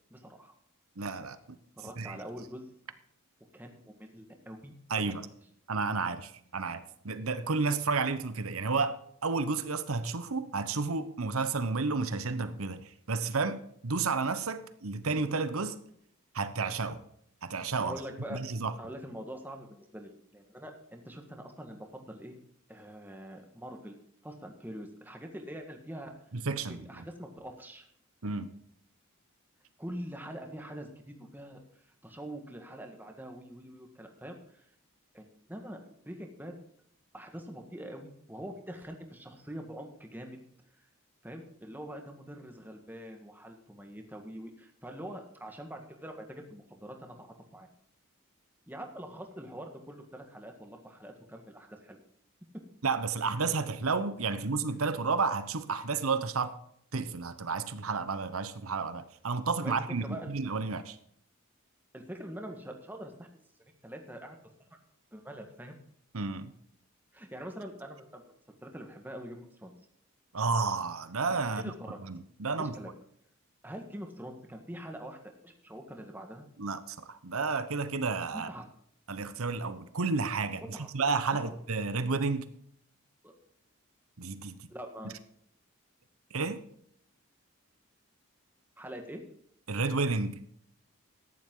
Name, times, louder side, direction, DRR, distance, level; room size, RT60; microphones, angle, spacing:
voice 1, 0.1-0.5 1.8-2.7 3.5-5.2 17.8-18.4 18.8-22.4 22.7-23.9 24.2-26.1 26.7-27.9 29.8-31.6 32.0-34.6 35.1-36.6 37.1-40.4 41.2-47.7 48.7-52.0 59.6-60.3 61.9-63.3 63.8-64.4 65.1-65.8 67.1-68.3 68.6-69.7 71.5-72.0 72.6-72.9 73.6-76.5 78.3-78.7 80.7-80.9 81.2-81.6 83.2-83.3 84.7-85.2 88.8-89.2, equal, 10° right, 3 dB, 1.6 m, -44 dB
voice 2, 1.0-1.4 2.0-2.2 4.9-5.3 5.7-15.8 16.3-17.0 17.4-17.9 18.3-18.7 26.3-27.0 28.2-28.5 52.8-56.6 56.9-61.0 66.1-66.5 70.3-71.6 72.0-72.8 76.6-78.5 79.1-80.6 80.9-82.5 84.2-84.7 86.3-86.6 89.7-90.4, right 4 dB, 80° right, 12 dB, 1.0 m, -31 dB
14.0 x 10.5 x 3.8 m, 0.68 s
head